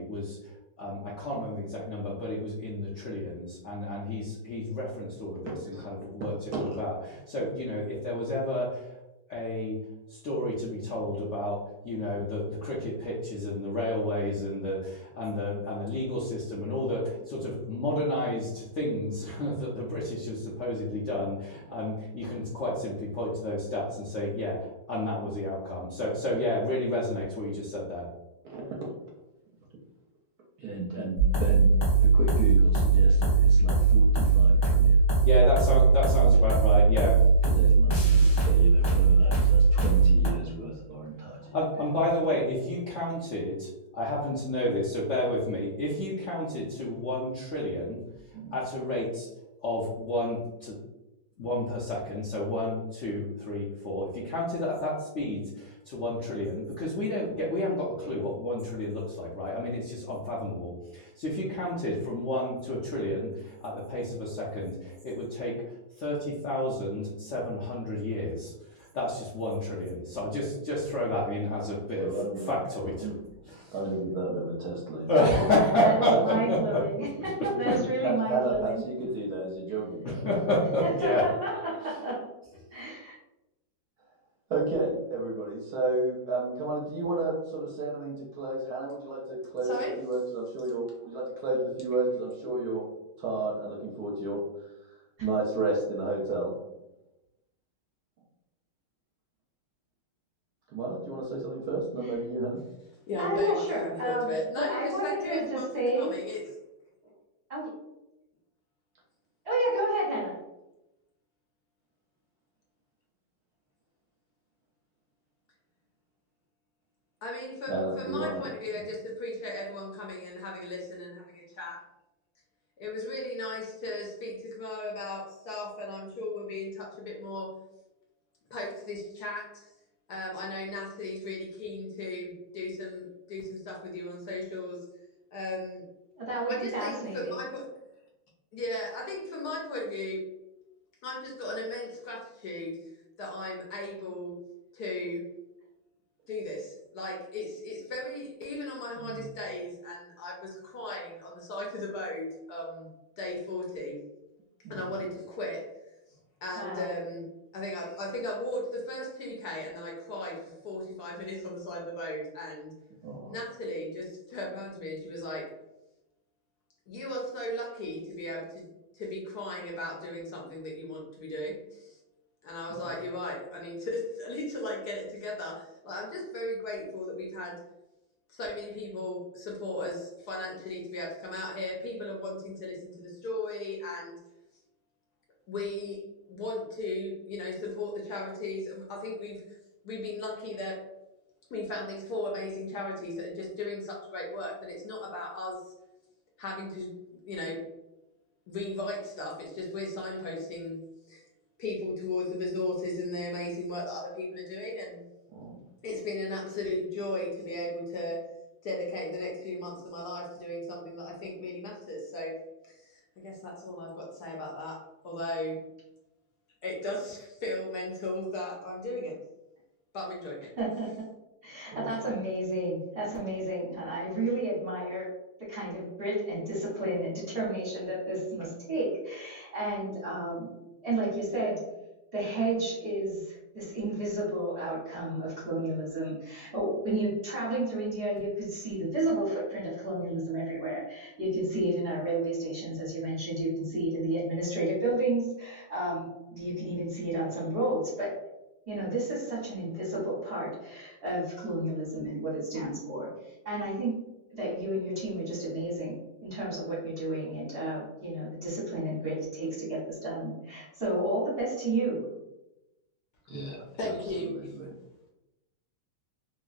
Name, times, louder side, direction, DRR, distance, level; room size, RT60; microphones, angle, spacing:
voice 1, 0.0-9.0 9.3-9.8 10.1-28.1 35.2-37.2 38.8-38.9 41.5-48.0 48.5-49.3 49.6-50.8 51.4-65.6 66.0-73.1 73.5-73.7 75.0-76.8 77.2-77.8 80.0-81.3, left 1 dB, 85° left, -5 dB, 0.6 m, -31 dB
voice 2, 5.5-5.8 6.5-6.8 28.4-28.9 30.6-35.0 36.2-36.3 37.5-37.9 38.4-41.5 48.3-48.5 72.0-72.5 73.0-73.2 73.7-75.1 75.3-75.5 75.8-76.2 78.0-80.2 84.5-92.8 93.2-94.4 95.2-96.5 100.7-102.6 117.7-118.4 149.0-149.3 154.6-154.8 163.0-163.3 172.7-172.9 205.3-205.6 221.7-221.9 263.3-263.9 264.6-264.7, right 2 dB, 70° right, -2 dB, 1.0 m, -32 dB
sound 1, 31.2-40.3, right 4 dB, 50° left, 1.2 m, -20 dB
voice 3, 75.8-78.8 80.8-82.3 82.7-83.1 103.2-104.3 104.6-106.2 107.0-107.1 107.5-107.7 109.4-110.4 136.2-137.4 156.6-156.9 220.6-221.0 221.4-225.1 225.4-230.5 230.8-231.7 232.1-248.1 248.7-254.0 254.3-262.2, right 1 dB, 40° right, -7 dB, 0.9 m, -31 dB
voice 4, 89.6-90.0 103.1-106.5 117.2-121.8 122.8-127.5 128.5-129.7 130.1-134.8 135.3-135.9 136.5-137.7 138.5-140.2 141.0-144.4 144.7-145.3 146.3-152.9 153.2-154.0 154.7-155.7 156.4-162.7 163.3-165.5 166.9-168.7 168.9-172.0 172.4-177.6 178.3-184.2 185.5-189.6 189.8-190.9 191.5-195.7 196.4-197.7 198.5-200.8 201.1-201.2 201.6-205.1 205.8-208.3 208.6-212.4 212.7-215.7 216.6-219.2 219.9-220.5 263.3-264.6, left 1 dB, 65° left, -1 dB, 1.1 m, -36 dB
3.0 x 2.8 x 2.4 m, 0.93 s
omnidirectional pair, 2.1 m